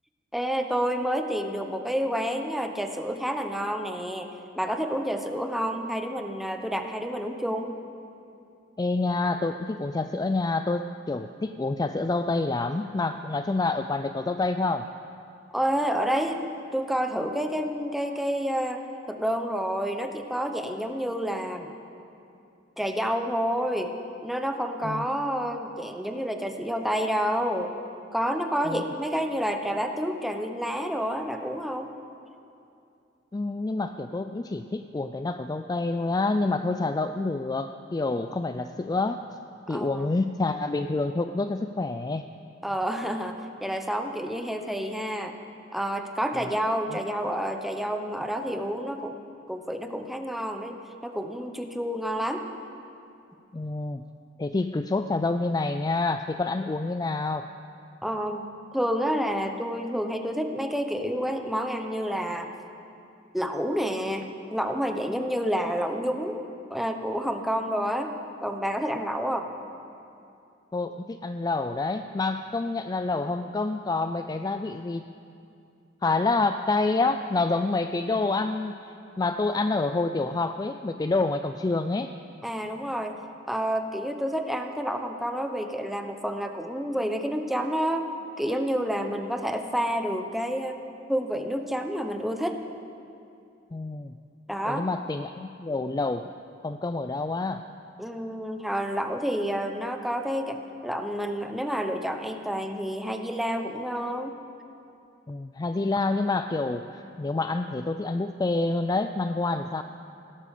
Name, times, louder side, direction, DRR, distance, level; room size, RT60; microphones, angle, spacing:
voice 1, 0.3-4.3 4.5-7.7 15.5-16.4 16.7-18.8 19.1-21.7 22.8-23.9 24.2-27.7 28.1-31.9 39.7-40.1 42.6-45.4 45.7-49.2 49.5-50.8 51.0-52.4 58.0-62.5 63.3-68.1 68.4-69.5 82.4-83.1 83.5-88.1 88.4-90.8 91.1-92.6 94.5-94.9 98.0-104.3, equal, ahead, 5 dB, 0.9 m, -29 dB
voice 2, 8.8-14.8 24.8-25.1 28.7-28.8 33.3-39.2 39.7-42.3 46.3-46.5 46.9-47.0 53.5-54.0 54.4-57.5 70.7-75.1 76.0-82.1 93.7-94.1 94.7-96.3 96.6-97.7 105.3-109.8, left 3 dB, 20° left, 9 dB, 0.3 m, -28 dB
16.5 x 12.5 x 6.7 m, 2.6 s
head